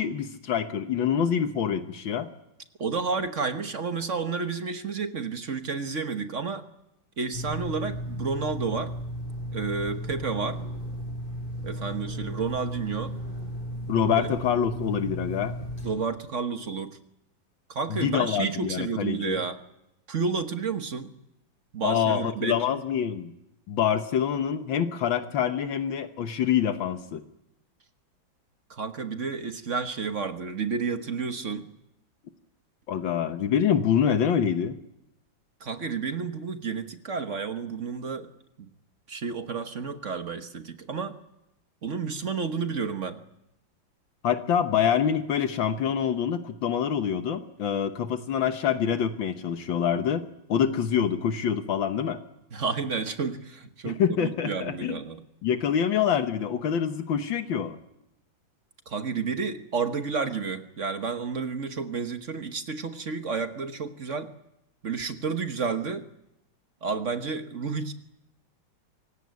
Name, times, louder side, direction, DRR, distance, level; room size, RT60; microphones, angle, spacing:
voice 1, 0.0-2.3 13.9-15.5 17.9-19.4 21.8-23.3 23.7-27.2 32.9-34.8 44.2-52.2 53.8-55.0 55.4-57.8, left 8 dB, 75° left, 8 dB, 1.8 m, -26 dB
voice 2, 2.8-6.7 7.2-8.9 9.5-10.6 11.6-13.2 15.8-17.0 17.7-19.6 20.1-21.1 21.7-22.6 28.7-31.7 35.6-38.3 38.6-38.7 39.1-41.2 41.8-43.2 52.5-55.2 58.9-64.3 64.8-66.1 66.8-67.9, right 5 dB, 45° right, 8 dB, 1.4 m, -31 dB
Elevador hall Roomtone, 7.3-15.9, equal, 25° left, 7.4 m, -35 dB
26.5 x 17.0 x 9.5 m, 0.86 s
omnidirectional pair, 2.2 m